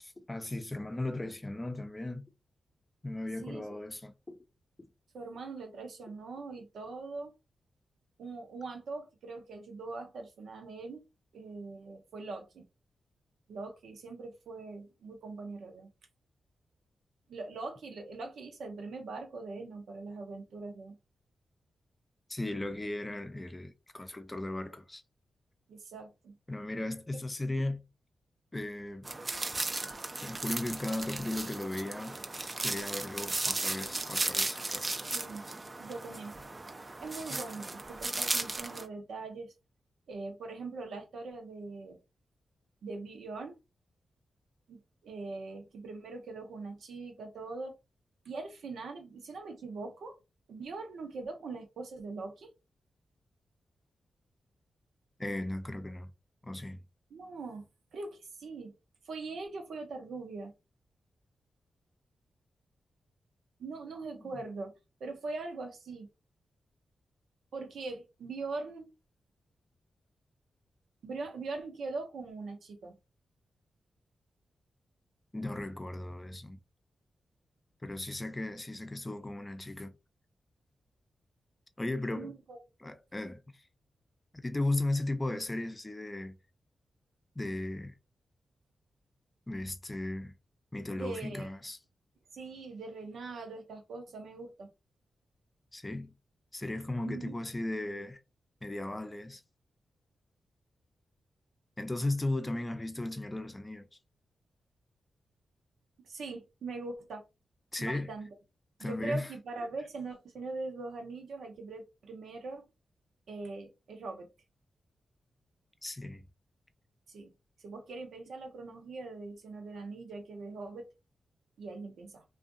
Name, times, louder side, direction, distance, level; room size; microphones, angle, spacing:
voice 1, 0.0-2.3 3.0-4.4 22.3-25.0 26.5-27.9 28.5-29.1 30.2-32.2 32.6-35.0 37.3-37.4 55.2-56.1 56.4-56.8 75.3-76.6 77.8-79.9 81.8-82.3 82.8-83.4 84.4-86.4 87.4-87.9 89.5-90.3 90.7-91.8 95.7-96.1 96.5-98.2 98.6-99.4 101.8-103.9 107.7-108.1 108.8-109.3 115.8-116.2, left 2 dB, 25° left, 0.5 m, -36 dB
voice 2, 3.4-3.7 5.1-7.3 8.2-11.0 11.3-12.7 13.5-15.9 17.3-21.0 25.7-26.3 35.1-35.5 35.8-36.3 37.0-39.5 40.1-42.0 42.8-43.6 44.7-47.8 48.2-50.2 50.5-52.5 57.1-57.7 57.9-58.7 59.0-60.5 63.6-64.7 65.0-66.1 67.5-68.9 71.0-73.0 82.2-82.6 90.9-91.6 92.3-94.7 97.0-97.4 106.0-107.2 107.8-108.3 108.8-112.7 113.3-114.3 117.1-117.3 117.6-120.9 121.6-122.2, right 3 dB, 75° right, 0.7 m, -42 dB
sound 1, 29.0-38.9, right 2 dB, 35° right, 0.5 m, -36 dB
2.5 x 2.4 x 2.5 m
supercardioid pair, 40°, 0 cm